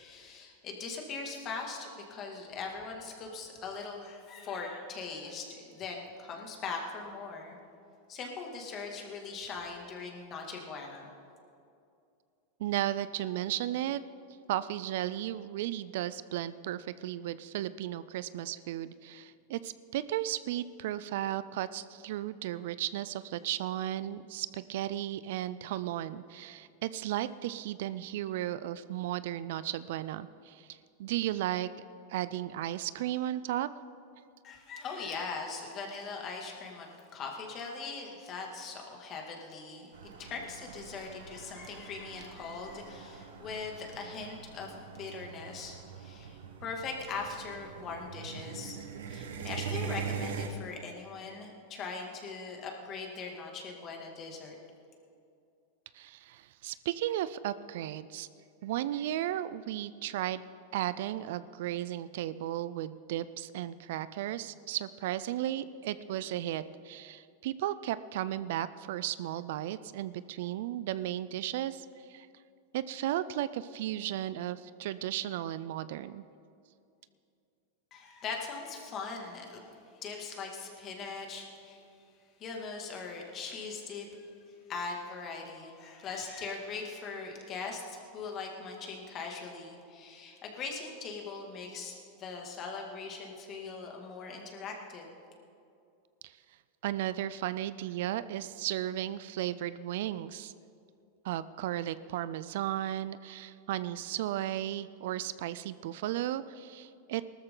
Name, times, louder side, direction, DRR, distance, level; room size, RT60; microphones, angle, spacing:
voice 1, 0.0-7.6 8.1-11.1 34.4-39.9 40.2-54.6 77.9-79.6 80.0-81.8 82.4-84.3 84.7-95.1, left 4 dB, 35° left, 1 dB, 2.4 m, -41 dB
voice 2, 12.6-14.0 14.5-30.7 31.0-31.7 32.1-33.7 55.9-58.3 58.6-60.4 60.7-72.3 72.7-76.2 96.2-96.4 96.8-100.5 101.2-107.2, right 13 dB, 70° right, 15 dB, 0.5 m, -35 dB
sound 1, 39.9-50.5, right 7 dB, 85° right, 1.4 m, -42 dB
18.5 x 13.5 x 4.0 m, 2.5 s
supercardioid pair, 130°, 0 cm